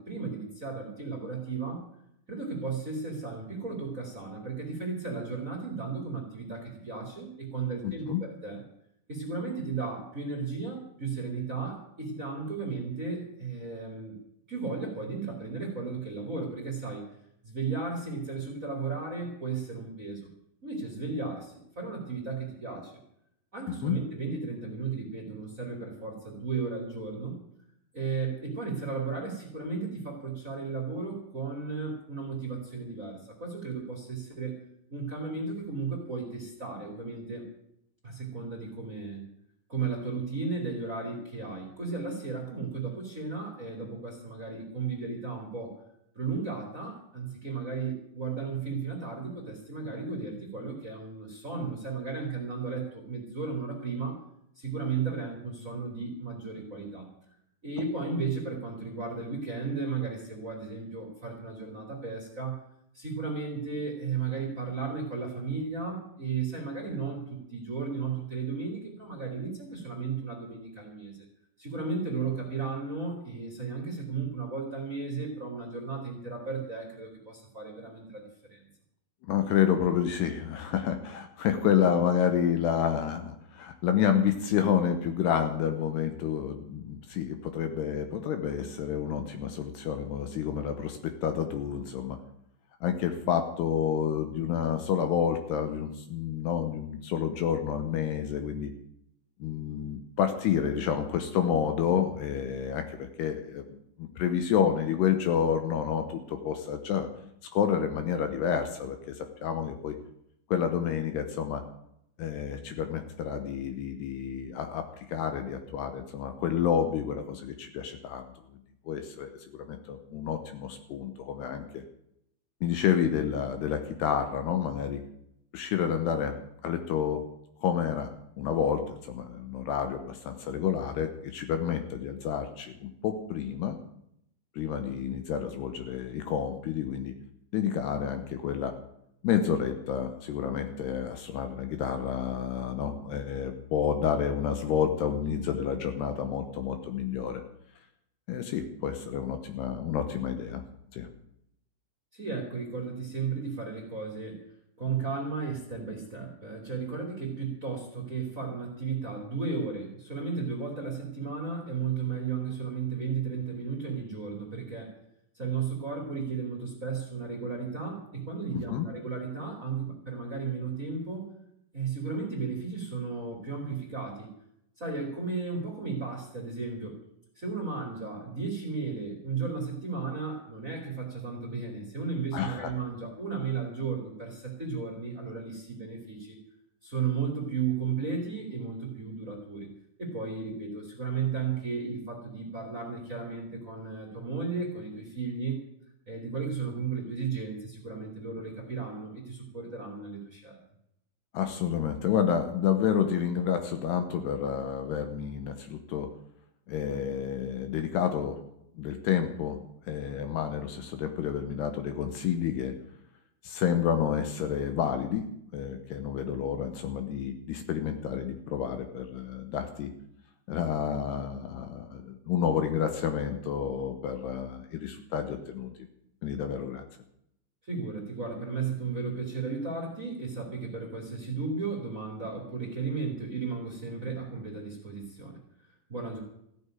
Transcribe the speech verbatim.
Prima di iniziare la routine lavorativa, credo che possa essere, sai, un piccolo toccasana perché ti fa iniziare la giornata intanto con un'attività che ti piace e quando hai il tempo Mh-mh. per te, che sicuramente ti dà più energia, più serenità e ti dà anche ovviamente ehm, più voglia poi di intraprendere quello che è il lavoro, perché sai, svegliarsi, iniziare subito a lavorare può essere un peso. Invece svegliarsi, fare un'attività che ti piace, anche Mh-mh. solamente venti trenta minuti, ripeto, non serve per forza due ore al giorno, eh, e poi iniziare a lavorare sicuramente ti fa approcciare il lavoro con una motivazione diversa. Questo credo possa essere un cambiamento che comunque puoi testare, ovviamente a seconda di come come è la tua routine e degli orari che hai. Così alla sera comunque dopo cena, e dopo questa magari convivialità un po' prolungata, anziché magari guardare un film fino a tardi, potresti magari goderti quello che è un sonno, sai, magari anche andando a letto mezz'ora, un'ora prima, sicuramente avrai anche un sonno di maggiore qualità. E poi invece per quanto riguarda il weekend, magari se vuoi ad esempio farti una giornata a pesca, sicuramente eh, magari parlarne con la famiglia e sai, magari non tutti i giorni, non tutte le domeniche, però magari inizia anche solamente una domenica al mese. Sicuramente loro capiranno e sai, anche se comunque una volta al mese, però una giornata intera per te, credo che possa fare veramente la differenza. Ma credo proprio di sì. È quella magari la la mia ambizione più grande al momento. Mhmm, sì, potrebbe potrebbe essere un'ottima soluzione, così come l'hai prospettata tu, insomma. Anche il fatto di una sola volta, di un s no, di un solo giorno al mese, quindi, mhmm, partire diciamo in questo modo, ehm, anche perché, ehm, in previsione di quel giorno, no, tutto possa già scorrere in maniera diversa, perché sappiamo che poi quella domenica insomma, ehm, ci permetterà di di di a applicare, di attuare insomma quell'hobby, quella cosa che ci piace tanto, quindi può essere sicuramente un ottimo spunto, come anche mi dicevi della della chitarra, no, magari riuscire ad andare a letto com'era una volta, insomma in un orario abbastanza regolare, che ci permetta di alzarci un po' prima, prima di iniziare a svolgere i compiti, quindi dedicare anche quella mezz'oretta sicuramente a suonare la chitarra, no, ehm, può dare una svolta, un inizio della giornata molto, molto migliore. Eh sì, può essere un'ottima un'ottima idea, sì. Sì, ecco, ricordati sempre di fare le cose con calma e step by step. eh. Cioè, ricordati che piuttosto che fare un'attività due ore, solamente due volte alla settimana, è molto meglio anche solamente venti trenta minuti ogni giorno, perché sai, il nostro corpo richiede molto spesso una regolarità e quando gli diamo Mh-mh. una regolarità, anche per magari meno tempo, eh, sicuramente i benefici sono più amplificati. Sai, è come, un po' come i pasti, ad esempio. Se uno mangia dieci mele un giorno a settimana, non è che faccia tanto bene. Se uno invece magari mangia una mela al giorno per sette giorni, allora lì sì, i benefici sono molto più completi e molto più duraturi. E poi, ripeto, sicuramente anche il fatto di parlarne chiaramente con eh, tua moglie, con i tuoi figli, eh, di quelle che sono comunque le tue esigenze, sicuramente loro le capiranno e ti supporteranno nelle tue scelte. Assolutamente. Guarda, davvero ti ringrazio tanto per avermi innanzitutto, ehm, dedicato del tempo, ehm, ma nello stesso tempo di avermi dato dei consigli che sembrano essere validi, ehm, che non vedo l'ora insomma di di sperimentare, di provare per eh, darti la un nuovo ringraziamento per eh, i risultati ottenuti. Quindi davvero grazie. Figurati, guarda, per me è stato un vero piacere aiutarti e sappi che per qualsiasi dubbio, domanda oppure chiarimento io rimango sempre a completa disposizione. Buona giornata.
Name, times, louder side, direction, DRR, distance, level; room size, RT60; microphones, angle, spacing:
voice 1, 0.0-1.8 2.3-8.6 9.1-14.2 14.5-17.0 17.4-20.3 20.6-22.9 23.5-27.4 27.9-34.6 34.9-37.5 38.0-39.2 39.7-45.8 46.1-54.2 54.6-57.1 57.6-62.6 62.9-71.3 71.6-78.6 152.1-154.3 154.8-164.9 165.3-171.3 171.7-174.3 174.8-177.0 177.4-186.4 186.8-189.7 190.0-195.6 196.1-200.6 227.6-236.2, right 5 dB, 25° right, 1 dB, 2.1 m, -34 dB
voice 2, 79.3-92.2 92.8-98.7 99.4-107.1 107.5-110.0 110.5-111.6 112.2-118.3 118.9-121.8 122.6-125.0 125.5-126.4 126.6-127.2 127.6-133.8 134.6-137.2 137.5-138.8 139.2-147.4 148.3-150.6 150.9-151.1 168.5-168.9 182.3-182.7 201.3-206.1 206.7-208.4 208.8-212.8 213.4-219.9 220.5-225.9 226.2-226.8, left 8 dB, 75° left, 7 dB, 2.9 m, -29 dB
15.0 x 8.0 x 9.2 m, 0.74 s
omnidirectional pair, 5.3 m